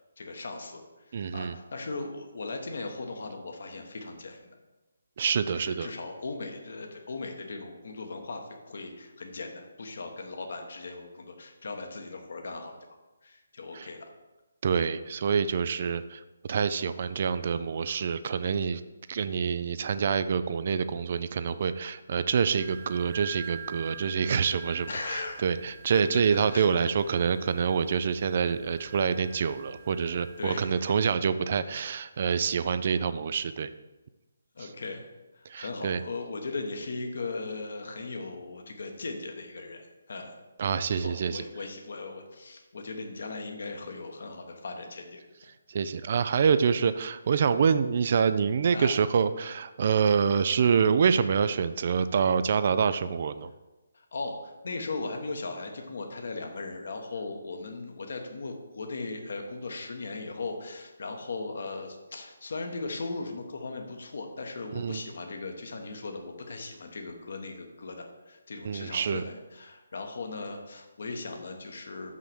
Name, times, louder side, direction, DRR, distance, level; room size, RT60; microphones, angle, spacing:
voice 1, 0.2-0.8 1.1-4.5 5.5-12.8 13.2-14.1 24.9-25.4 25.9-26.2 26.5-26.6 30.4-30.7 32.2-32.3 34.5-35.0 35.3-40.3 41.0-45.2 48.7-48.9 53.9-72.1, left 3 dB, 55° left, 4 dB, 1.1 m, -38 dB
voice 2, 1.1-1.6 5.2-5.9 13.7-13.9 14.6-16.2 16.5-18.8 19.1-33.7 34.6-34.7 35.5-36.0 40.6-41.4 45.7-53.5 64.7-65.0 68.6-69.2, right 6 dB, 40° right, 12 dB, 0.3 m, -26 dB
sound 1, 22.5-30.9, right 7 dB, 15° right, 0.8 m, -46 dB
5.9 x 5.6 x 4.9 m, 1.1 s
figure-of-eight pair, 145°, 0 cm